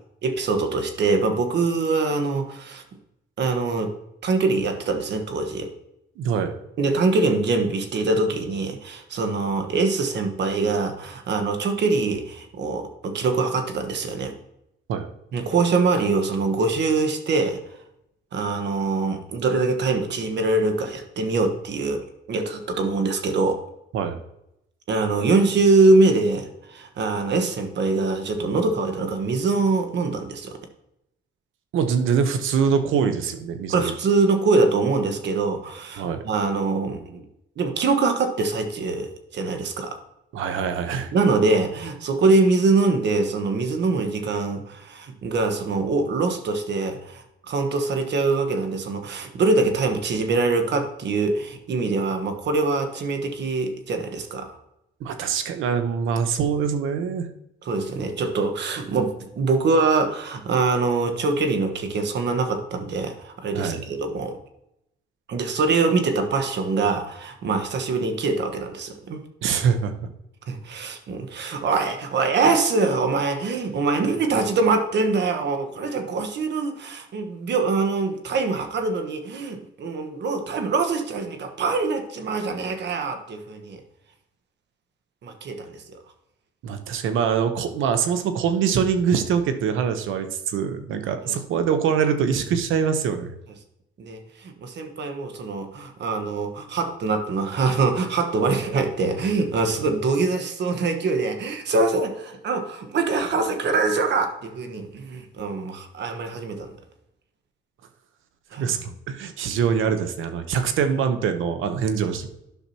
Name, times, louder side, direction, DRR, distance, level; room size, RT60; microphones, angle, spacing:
voice 1, 0.2-2.8 3.4-3.9 4.2-5.7 6.8-14.3 15.3-17.6 18.3-23.6 24.9-30.6 33.0-33.1 33.7-37.2 37.6-40.0 41.1-54.6 57.6-64.4 65.3-69.2 70.5-83.8 85.2-85.8 91.2-91.4 94.0-106.7 108.5-108.6, right 3 dB, 60° right, 6 dB, 1.3 m, -23 dB
voice 2, 6.2-6.5 14.9-15.1 23.9-24.2 31.7-33.9 36.0-36.2 40.3-41.1 55.0-57.3 63.5-63.8 69.4-70.1 86.6-93.3 108.5-112.3, right 7 dB, 85° right, 9 dB, 0.9 m, -24 dB
11.5 x 6.0 x 2.9 m, 0.83 s
cardioid pair, 90°, 20 cm